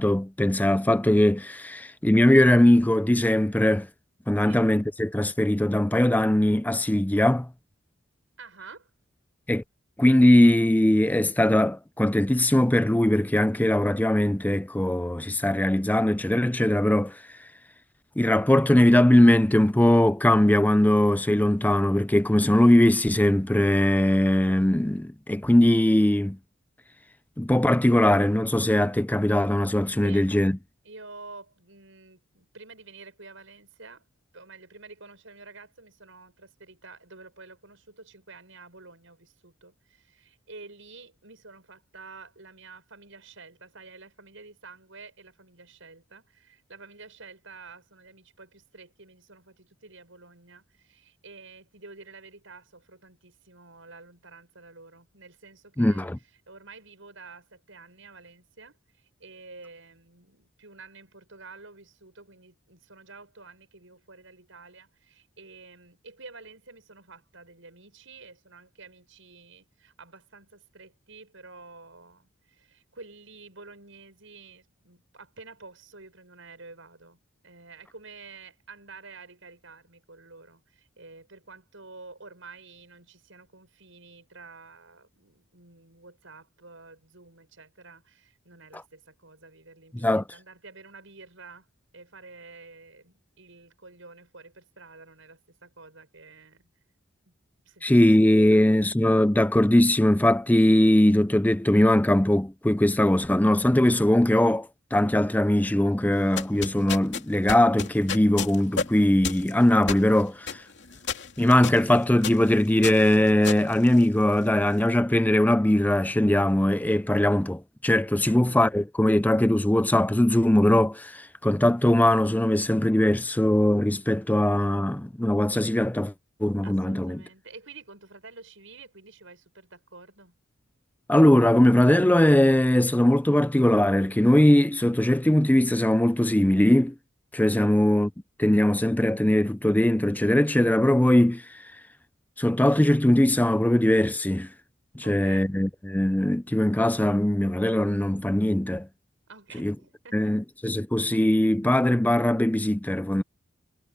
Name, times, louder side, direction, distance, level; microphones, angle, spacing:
voice 1, 0.0-3.9 4.3-7.5 9.5-9.6 10.0-17.2 18.2-26.4 27.4-30.6 55.8-56.2 89.9-90.2 97.8-110.6 111.4-126.1 126.4-127.2 131.1-136.9 137.3-138.1 138.4-141.4 142.4-144.5 144.9-148.9 149.6-149.7 150.1-153.2, left 1 dB, 10° left, 0.5 m, -21 dB
voice 2, 8.4-8.9 30.0-30.3 30.8-34.0 34.3-56.1 56.5-91.7 91.9-96.7 97.2-97.3 97.6-98.0 98.5-98.9 118.2-118.4 126.6-130.3 137.6-137.8 145.0-145.5 149.3-150.3, right 3 dB, 70° right, 6.8 m, -49 dB
sound 1, 106.2-114.6, left 5 dB, 55° left, 3.0 m, -34 dB
head